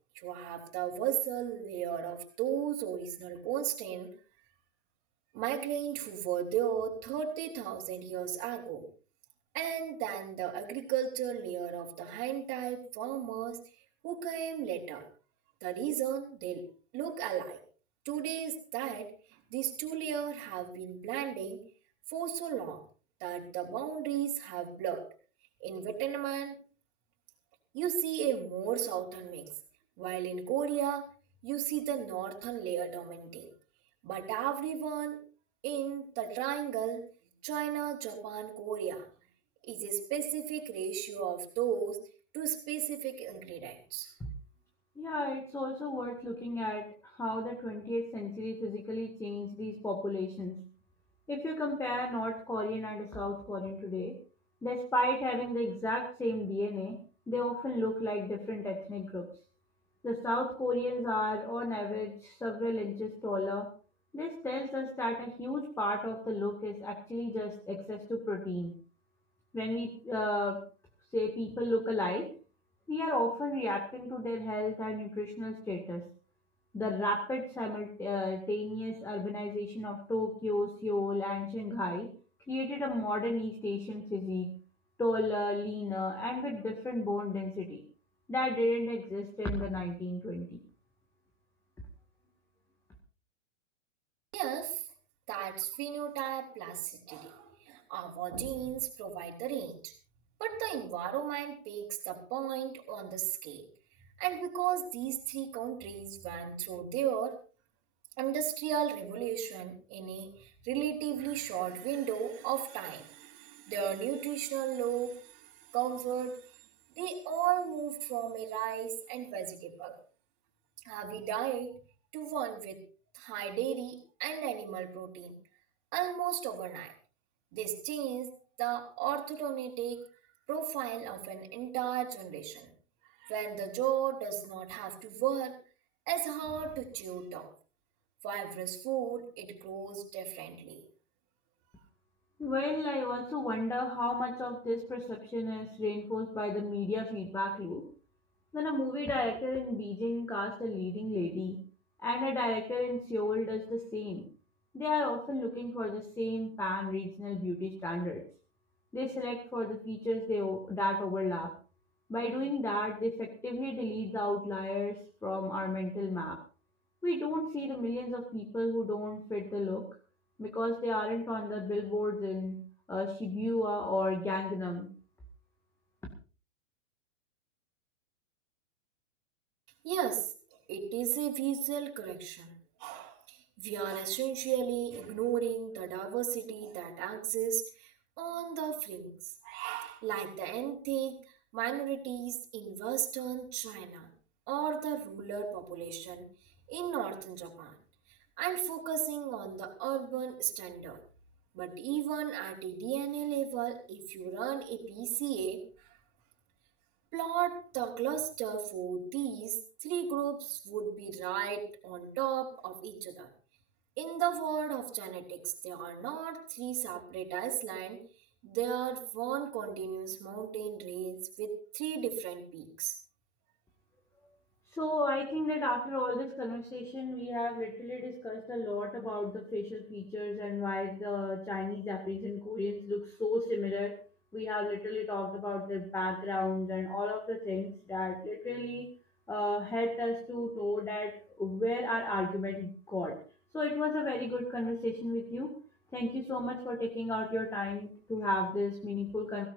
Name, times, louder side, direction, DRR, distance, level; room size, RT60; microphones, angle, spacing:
voice 1, 0.2-4.1 5.3-8.8 9.5-13.6 14.0-15.0 15.6-16.7 16.9-17.6 18.0-19.1 19.5-21.6 22.1-22.8 23.2-25.0 25.6-26.5 27.7-29.5 30.0-31.0 31.4-33.5 34.0-35.2 35.6-37.0 37.4-39.0 39.6-42.0 42.3-44.1 94.3-94.8 95.3-99.9 100.4-103.6 104.2-107.3 108.2-116.4 117.0-120.0 120.8-121.7 122.1-122.8 123.1-125.3 125.9-126.9 127.5-130.0 130.5-132.7 133.2-135.6 136.1-137.5 138.2-140.8 179.8-180.3 180.7-182.5 182.8-187.9 188.2-189.1 189.4-191.2 191.5-194.1 194.5-196.2 196.7-197.7 198.4-201.0 201.5-205.6 207.1-209.6 209.8-213.3 214.0-218.0 218.4-223.0, right 10 dB, 35° right, -1 dB, 4.0 m, -35 dB
voice 2, 45.0-50.6 51.3-54.1 54.6-57.0 57.3-59.3 60.0-63.7 64.1-68.7 69.5-70.6 71.1-72.3 72.9-76.0 76.7-82.1 82.5-84.5 85.0-87.8 88.3-90.6 142.4-147.8 148.5-151.6 152.0-154.2 154.7-158.2 158.9-161.5 162.1-166.4 167.0-169.8 170.4-172.6 172.9-174.9 224.7-234.0 234.3-238.8 239.3-243.2 243.5-245.5 245.9-249.5, left 1 dB, 5° left, 3 dB, 2.1 m, -33 dB
23.5 x 17.0 x 2.7 m, 0.35 s
hypercardioid pair, 140°, 39 cm